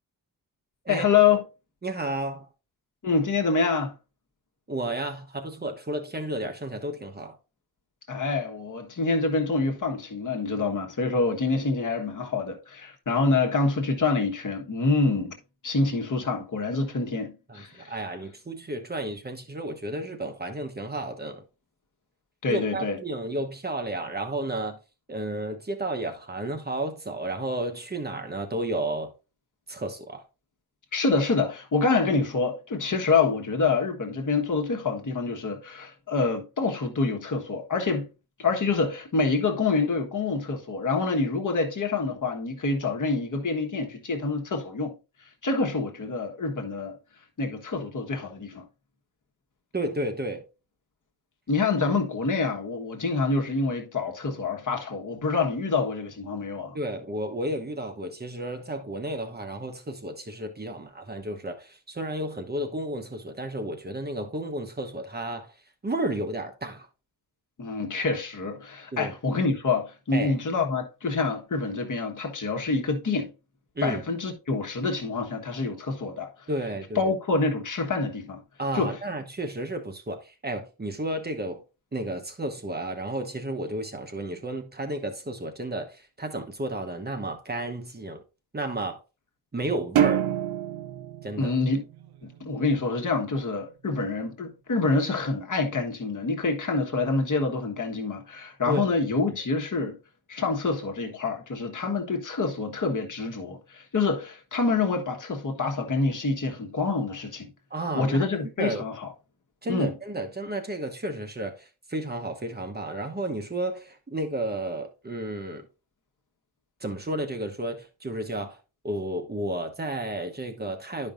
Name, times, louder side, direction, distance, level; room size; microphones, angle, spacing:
voice 1, 0.9-1.4 3.0-3.9 8.1-15.3 15.6-17.9 22.4-23.0 30.9-38.1 38.4-44.9 45.4-47.0 47.4-48.6 51.5-56.8 67.6-73.3 73.8-76.3 76.9-78.4 78.7-79.0 91.4-91.8 92.2-100.0 100.3-107.5 107.9-109.1 109.7-109.9, left 4 dB, 50° left, 1.5 m, -26 dB
voice 2, 1.8-2.5 4.7-7.4 17.5-21.4 22.5-24.8 25.1-29.1 29.7-30.2 49.7-50.4 56.7-65.5 65.8-66.9 68.9-69.1 70.1-70.3 73.8-74.0 76.5-77.1 78.6-81.6 81.9-88.2 88.5-89.0 89.5-90.3 91.2-91.5 98.7-98.9 107.7-108.2 108.6-108.8 109.6-115.7 116.8-118.6 118.8-121.1, right 1 dB, 25° right, 1.1 m, -32 dB
sound 1, 90.0-92.5, right 11 dB, 75° right, 0.7 m, -27 dB
11.5 x 5.4 x 2.6 m
wide cardioid pair, 105°, 38 cm